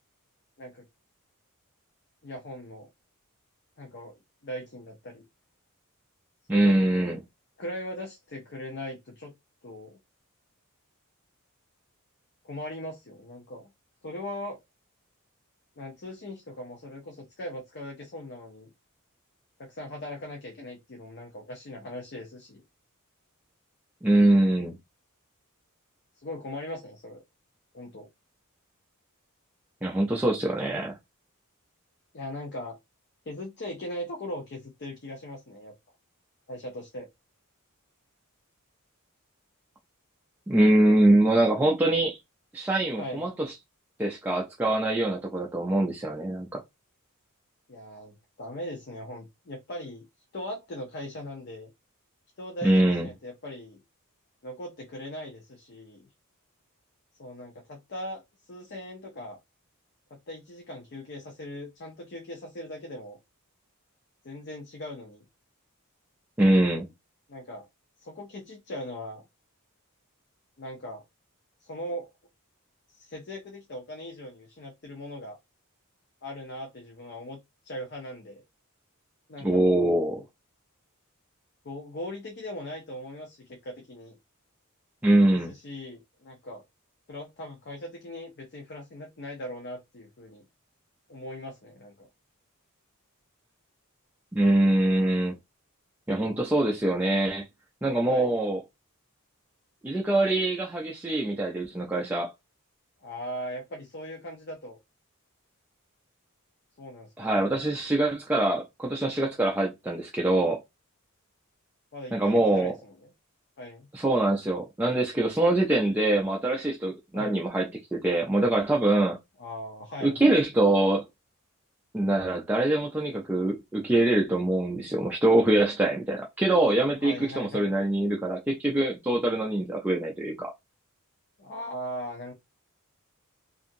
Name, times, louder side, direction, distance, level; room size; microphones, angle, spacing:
voice 1, 2.2-2.9 3.8-4.1 4.4-5.2 6.5-6.8 7.6-9.3 9.6-10.0 12.4-13.7 14.0-14.6 15.8-18.7 19.6-22.6 26.2-27.2 27.7-28.1 32.1-32.8 33.3-35.7 36.5-37.1 43.0-43.3 47.7-50.1 50.3-51.7 52.4-53.8 54.4-56.1 57.2-59.4 60.1-63.2 64.2-65.3 67.3-67.6 68.0-69.2 70.6-71.0 71.6-72.1 72.9-75.4 76.2-77.4 77.6-78.4 79.3-79.7 80.2-80.3 81.6-84.2 85.3-86.6 87.1-90.5 91.1-92.1 98.1-98.3 103.0-104.8 106.8-107.3 111.9-112.9 113.6-113.9 117.1-117.4 119.4-120.2 127.0-127.7 131.4-132.3, left 1 dB, 50° left, 0.6 m, -39 dB
voice 2, 6.5-7.2 24.0-24.7 29.8-31.0 40.5-42.2 42.5-43.5 44.0-46.6 52.6-53.1 66.4-66.9 79.4-80.2 85.0-85.5 94.3-95.4 96.1-97.5 97.8-98.6 99.8-102.3 107.2-110.6 112.1-112.7 113.9-119.2 120.0-121.0 121.9-130.5, right 1 dB, 10° right, 0.4 m, -24 dB
2.8 x 2.5 x 2.5 m
head